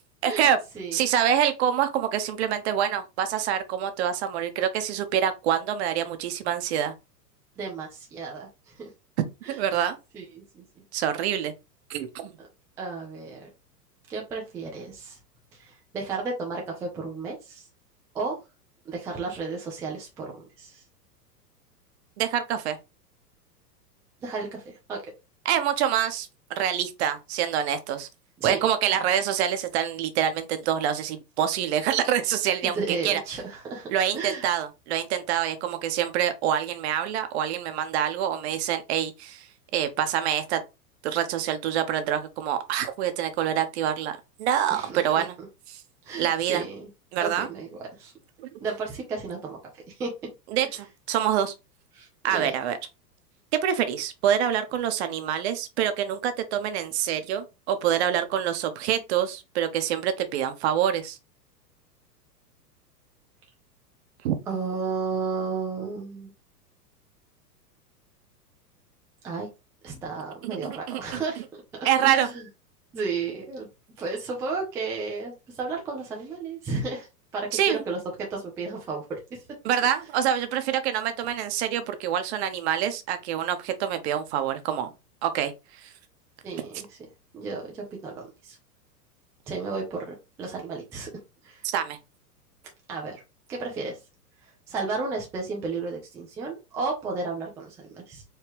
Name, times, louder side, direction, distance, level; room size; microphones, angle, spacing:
voice 1, 0.2-0.6 0.9-6.9 9.5-10.0 10.9-11.5 11.9-12.4 22.2-22.8 25.4-28.1 28.4-33.2 33.9-39.5 39.7-40.6 41.0-45.3 45.7-45.8 46.2-46.6 47.1-47.5 50.5-51.5 52.2-52.8 53.5-61.2 64.2-64.4 70.4-71.2 71.8-72.3 77.5-77.8 79.6-84.9 85.2-85.5 85.8-85.9 91.6-92.0, right 10 dB, 40° right, 0.9 m, -26 dB
voice 2, 7.6-8.9 9.4-9.6 10.1-10.6 12.4-12.5 12.8-13.5 14.1-15.2 15.5-17.7 18.1-18.4 18.8-20.8 24.2-25.0 28.4-28.7 32.7-34.5 44.7-45.2 46.0-46.9 47.2-48.1 48.6-50.1 51.9-52.5 64.5-66.3 69.2-69.5 69.8-72.5 72.9-73.7 74.0-77.1 77.3-79.6 86.4-87.0 87.3-88.6 89.5-91.1 91.4-91.6 92.9-93.2 93.5-94.0 94.4-98.2, right 4 dB, 5° right, 0.4 m, -33 dB
4.6 x 3.3 x 3.3 m
figure-of-eight pair, 100°, 49 cm